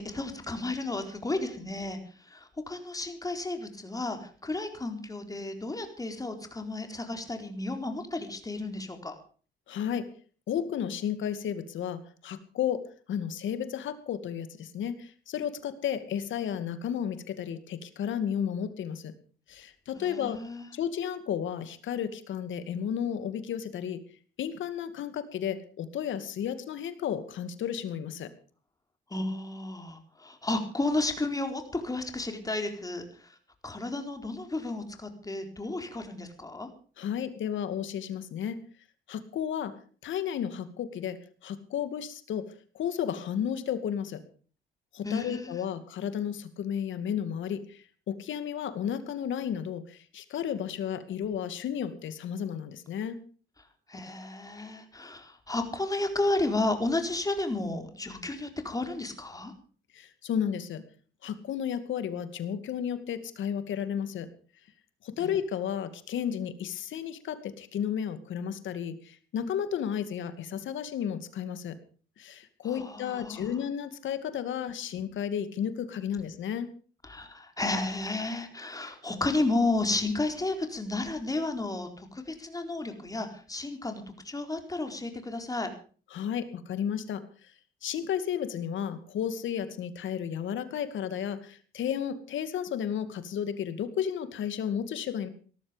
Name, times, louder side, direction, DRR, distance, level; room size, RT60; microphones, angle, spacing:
voice 1, 0.0-9.1 20.0-20.7 29.1-33.3 33.6-36.7 45.0-45.6 53.9-59.5 65.2-65.3 72.6-73.5 77.0-85.7, left 2 dB, 15° left, 6 dB, 4.2 m, -32 dB
voice 2, 9.7-10.1 10.5-12.8 13.1-19.1 19.5-24.0 24.4-28.3 37.0-38.6 39.1-39.7 40.0-42.5 42.7-44.2 44.9-53.2 59.9-60.8 61.2-64.3 65.0-71.7 72.2-76.7 86.1-87.5 87.8-95.3, left 8 dB, 75° left, 11 dB, 2.4 m, -33 dB
18.0 x 13.5 x 5.2 m, 0.41 s
cardioid pair, 90°, 20 cm